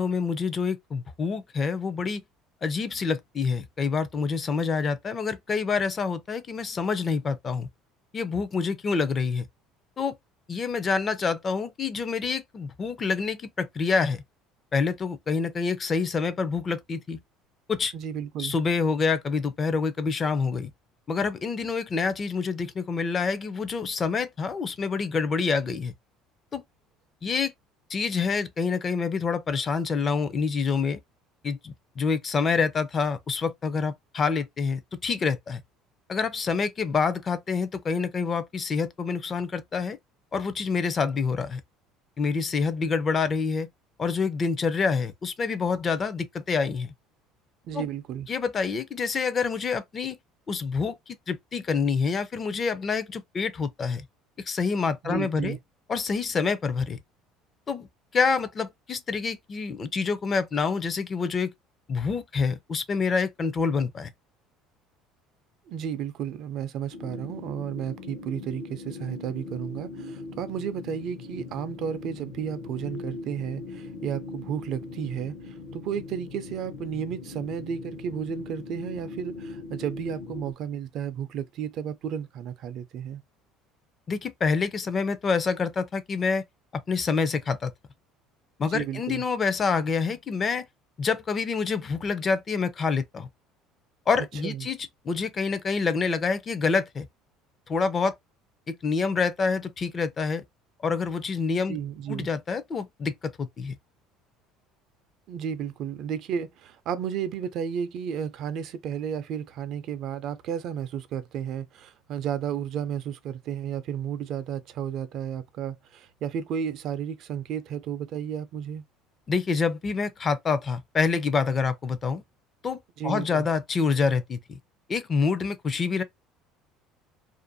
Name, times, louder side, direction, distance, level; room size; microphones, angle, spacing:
voice 1, 0.0-2.2 2.6-7.7 8.1-9.5 10.0-10.1 10.5-14.2 14.7-17.2 17.7-17.9 18.4-20.7 21.1-25.9 26.5-26.6 27.2-27.5 27.9-31.0 31.4-35.6 36.1-40.0 40.3-41.6 42.2-43.7 44.0-46.9 47.7-47.9 48.3-50.2 50.5-54.0 54.5-55.6 55.9-57.0 57.7-57.9 58.1-61.5 61.9-64.1 84.1-86.4 86.7-87.7 88.6-90.7 91.0-93.3 94.1-94.8 95.0-97.1 97.7-98.2 98.7-100.4 100.8-101.8 102.1-103.7 119.3-122.2 122.6-122.8 123.0-124.4 124.9-126.0, left 5 dB, 30° left, 0.4 m, -27 dB
voice 2, 17.9-18.5 47.7-48.3 55.0-55.6 65.7-83.2 88.7-89.2 94.4-94.7 101.7-102.3 105.3-118.8 123.0-123.5, right 8 dB, 55° right, 0.4 m, -33 dB
sound 1, 66.9-80.5, left 3 dB, 85° left, 0.8 m, -40 dB
2.5 x 2.2 x 2.5 m
cardioid pair, 120°, 0 cm